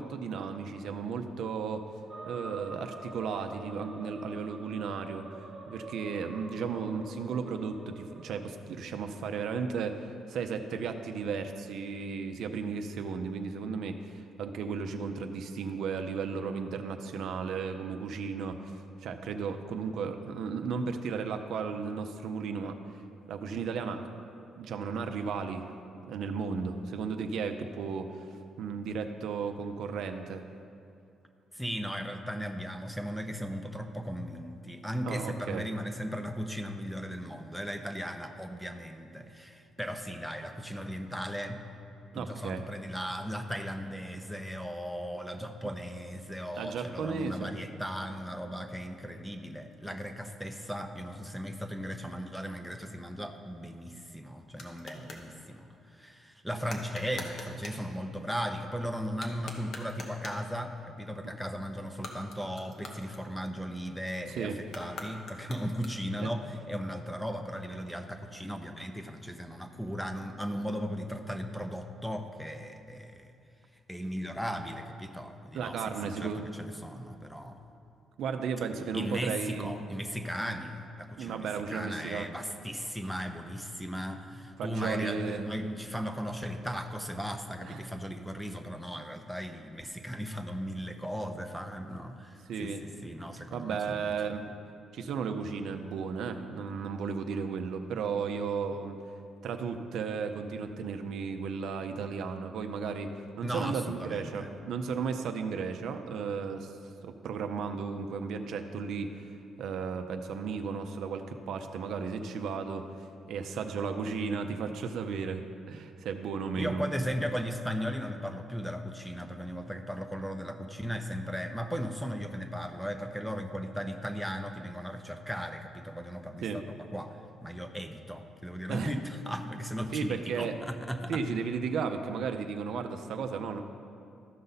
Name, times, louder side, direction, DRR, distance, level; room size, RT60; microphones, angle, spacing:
voice 1, 0.0-1.9 2.3-18.7 19.0-22.8 23.3-24.1 24.6-25.6 26.0-30.5 35.0-35.6 42.1-42.7 46.6-47.5 64.4-64.6 66.2-66.3 75.5-76.5 78.2-79.8 81.2-82.3 84.6-85.5 87.7-87.9 92.5-92.8 93.5-94.5 94.9-99.0 99.4-103.1 103.4-106.7 107.0-109.2 109.6-112.8 113.3-116.8 126.4-126.6 128.7-128.9 129.9-130.6 131.1-133.6, right 5 dB, 75° right, 6 dB, 0.6 m, -34 dB
sound 1, 2.1-8.4, right 2 dB, 25° right, 1.1 m, -46 dB
voice 2, 31.5-41.6 42.1-73.3 73.9-77.6 78.9-94.4 103.4-104.6 116.5-131.2, equal, ahead, 6 dB, 0.7 m, -37 dB
sound 2, 53.5-55.3 56.6-57.9 59.1-60.5 61.9-63.7 64.6-66.3, left 2 dB, 55° left, 1.1 m, -45 dB
13.5 x 5.4 x 4.0 m, 2.5 s
cardioid pair, 90°, 0 cm